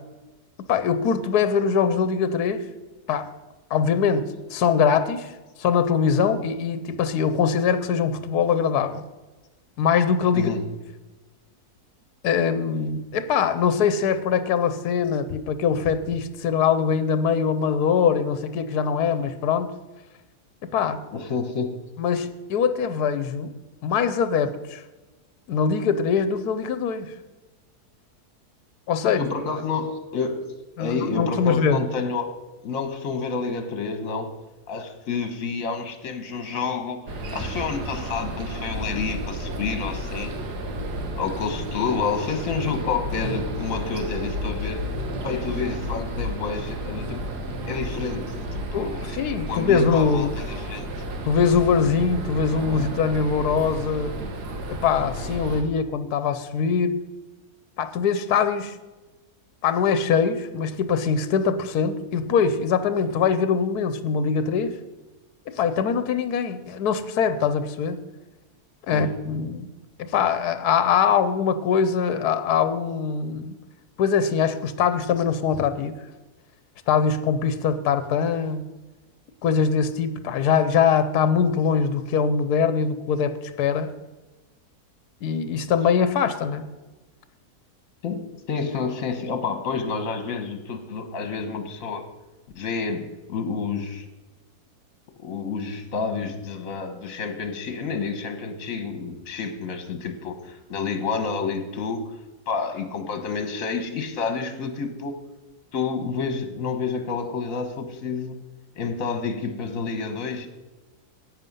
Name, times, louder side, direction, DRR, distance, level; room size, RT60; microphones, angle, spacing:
voice 1, 0.6-2.6 3.1-3.3 3.7-5.3 5.6-9.0 9.8-10.5 12.2-19.7 20.6-21.0 22.0-23.5 23.8-24.8 25.5-27.1 28.9-29.2 30.8-31.8 48.7-50.3 51.2-54.2 54.7-57.0 57.8-58.8 59.6-64.7 65.5-68.0 68.9-69.7 70.0-73.5 74.0-76.0 76.9-78.6 79.4-83.9 85.2-86.7, left 6 dB, 75° left, 12 dB, 1.3 m, -22 dB
voice 2, 21.1-21.8 29.0-30.4 30.8-32.4 32.6-34.3 34.7-37.0 37.3-40.3 41.2-44.8 45.2-47.2 47.6-49.0 49.5-50.9 68.9-69.1 88.0-92.0 92.5-94.1 95.2-102.2 102.5-105.2 105.7-108.4 108.7-110.5, left 5 dB, 60° left, 7 dB, 1.7 m, -29 dB
sound 1, 37.1-55.6, equal, 80° right, 1.9 m, -32 dB
11.0 x 8.7 x 5.4 m, 1.2 s
omnidirectional pair, 1.7 m